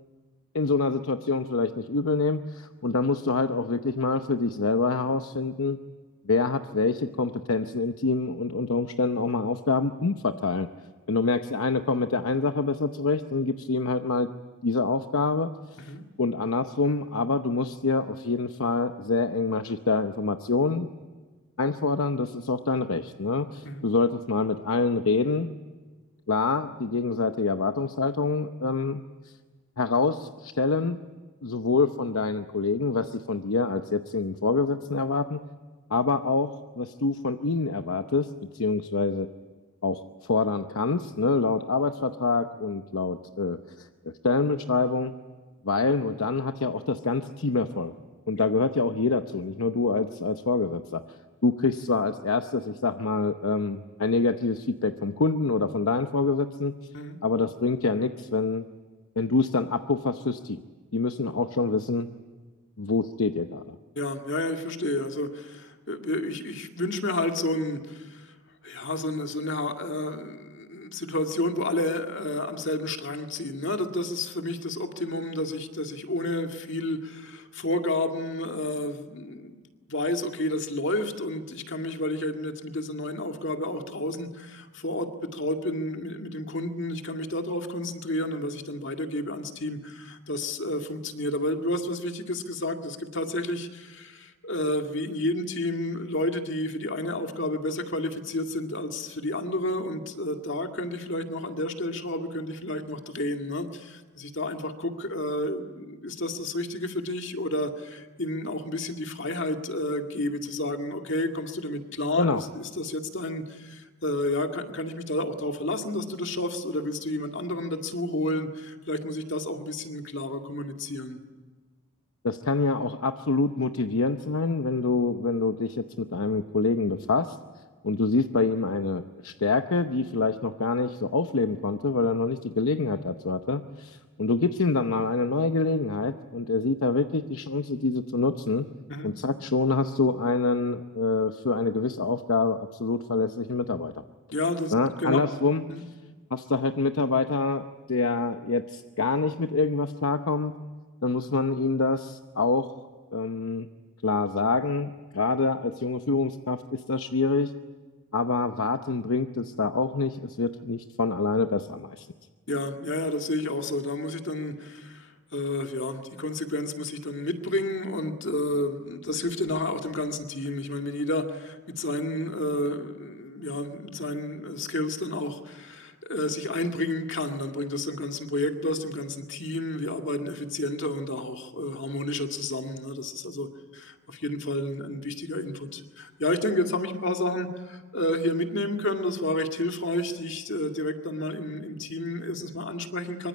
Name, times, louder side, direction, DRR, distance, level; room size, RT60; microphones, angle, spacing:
voice 1, 0.5-5.8 6.2-10.7 11.1-14.3 14.6-15.5 16.2-20.9 21.6-25.5 26.3-29.0 29.8-31.0 31.4-35.4 35.9-38.3 38.5-39.3 39.8-45.1 45.6-47.9 48.3-51.0 51.4-56.7 57.2-58.6 59.2-60.6 60.9-62.1 62.8-63.8 112.2-112.4 122.2-127.4 127.8-138.7 139.0-143.9 144.7-145.6 146.3-150.5 151.0-152.7 153.1-153.7 154.0-157.5 158.1-162.1, left 3 dB, 70° left, 8 dB, 0.8 m, -26 dB
voice 2, 64.0-68.3 68.6-79.6 79.9-121.2 138.9-139.1 144.3-144.7 145.0-145.2 145.7-145.8 162.5-183.5 183.7-193.3, left 1 dB, 55° left, 4 dB, 2.1 m, -30 dB
25.0 x 24.5 x 8.6 m, 1.3 s
head